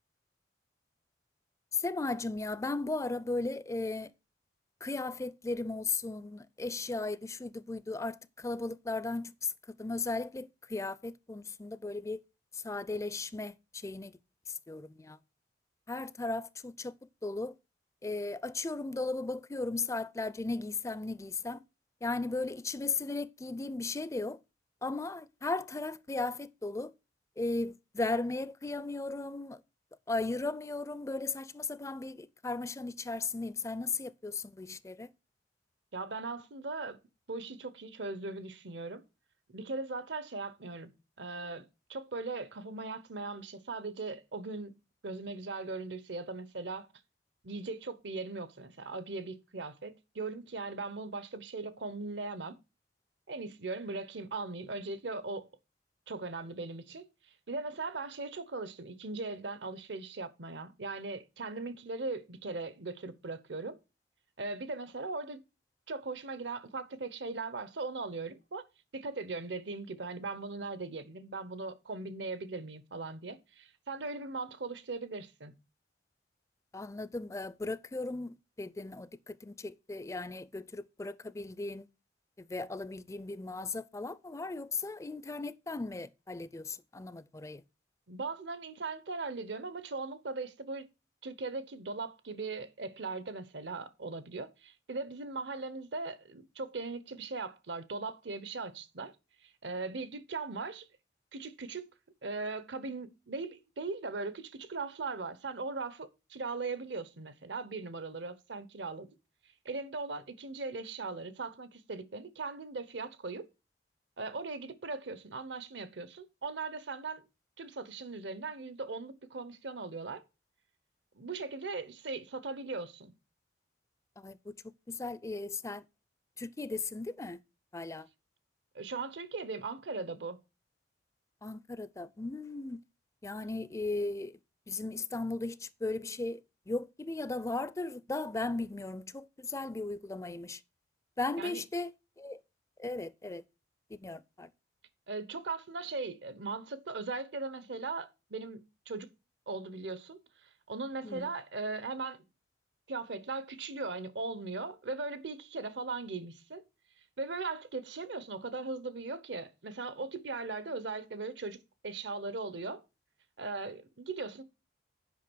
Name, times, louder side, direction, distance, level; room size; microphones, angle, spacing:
voice 1, 1.7-4.1 4.8-9.5 9.8-12.2 12.5-14.2 14.5-15.2 15.9-16.9 17.2-17.5 18.0-21.6 22.0-24.4 24.8-26.9 27.4-29.6 30.1-35.1 76.7-81.9 82.4-87.6 124.2-124.5 124.9-125.8 126.4-127.4 127.7-128.1 131.4-132.8 133.2-134.4 134.7-136.4 136.7-140.6 141.2-141.9 142.2-142.4 142.8-143.4 143.9-144.5 151.0-151.3, left 3 dB, 15° left, 0.4 m, -36 dB
voice 2, 35.9-37.0 37.3-39.0 39.5-40.9 41.2-46.9 47.4-52.6 53.3-55.5 56.1-57.1 57.5-63.8 64.4-65.4 65.9-68.7 68.9-75.5 88.1-90.9 91.2-99.1 99.4-100.9 101.3-101.9 102.2-109.1 109.6-113.5 114.2-117.2 117.6-120.2 121.1-123.1 128.7-130.4 141.4-141.6 145.1-149.1 149.5-152.2 152.9-156.6 157.2-161.6 161.8-162.8 163.4-164.4, right 3 dB, 75° right, 1.0 m, -39 dB
8.4 x 5.4 x 6.1 m
head